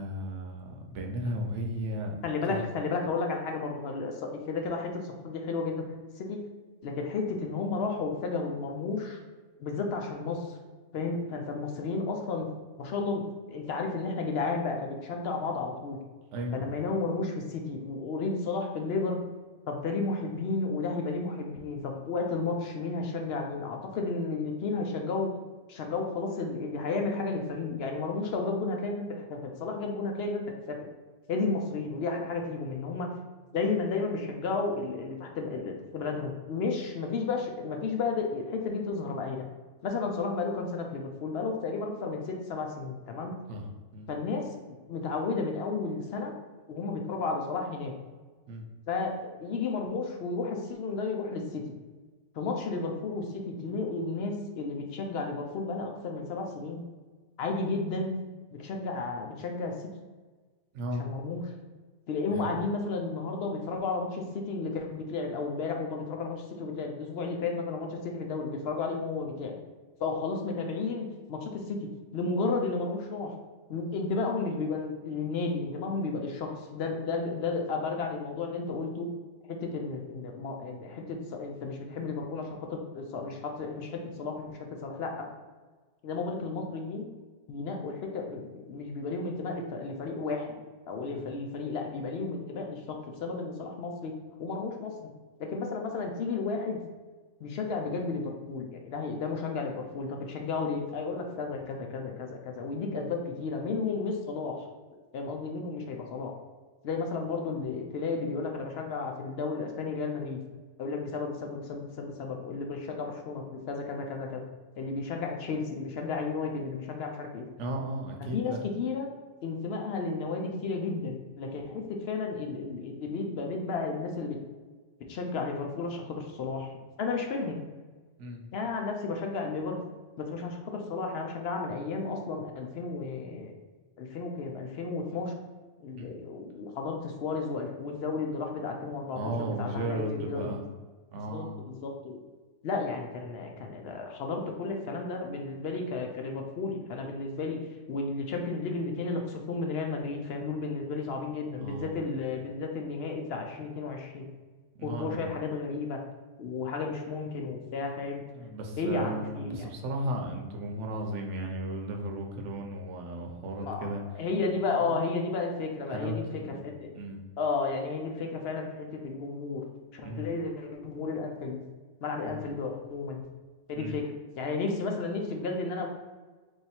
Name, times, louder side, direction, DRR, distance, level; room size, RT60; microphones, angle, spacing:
voice 1, 0.0-2.2 2.5-2.6 16.3-16.7 43.5-43.7 43.9-44.1 48.5-48.6 60.7-61.0 62.3-62.5 91.1-91.2 117.6-118.7 128.2-128.4 136.0-136.1 139.2-140.6 141.1-141.6 151.6-151.9 154.8-155.2 158.3-164.0 164.8-165.0 165.9-166.7 166.9-167.2 170.0-170.3 172.2-172.4 173.7-174.0, right 1 dB, 75° right, 2 dB, 1.0 m, -35 dB
voice 2, 2.2-5.8 6.2-6.4 6.8-9.2 9.6-10.6 10.9-12.5 12.8-13.2 13.5-16.0 16.5-19.2 19.7-25.3 25.7-30.8 31.3-33.1 33.5-39.4 39.8-43.4 44.1-44.6 44.9-46.3 46.7-47.9 48.9-51.6 52.3-56.8 57.4-58.1 58.5-59.7 61.0-61.4 62.1-69.6 70.0-73.3 73.7-79.1 79.5-85.3 86.0-87.1 87.5-90.6 90.9-94.1 94.4-95.1 95.4-96.8 97.4-104.6 105.1-106.3 106.8-110.4 110.8-114.5 114.8-117.5 118.3-119.1 119.4-124.4 125.1-127.6 128.5-129.8 130.2-133.5 134.0-135.3 135.8-140.5 141.3-142.2 142.6-147.6 147.9-154.3 154.8-156.0 156.4-158.2 158.8-159.7 163.6-163.9 164.1-166.2 166.6-166.9 167.4-171.6 172.0-173.2 173.7-174.0 174.4-175.9, left 4 dB, 65° left, 2 dB, 0.7 m, -33 dB
3.2 x 2.7 x 4.2 m, 1.3 s
omnidirectional pair, 1.2 m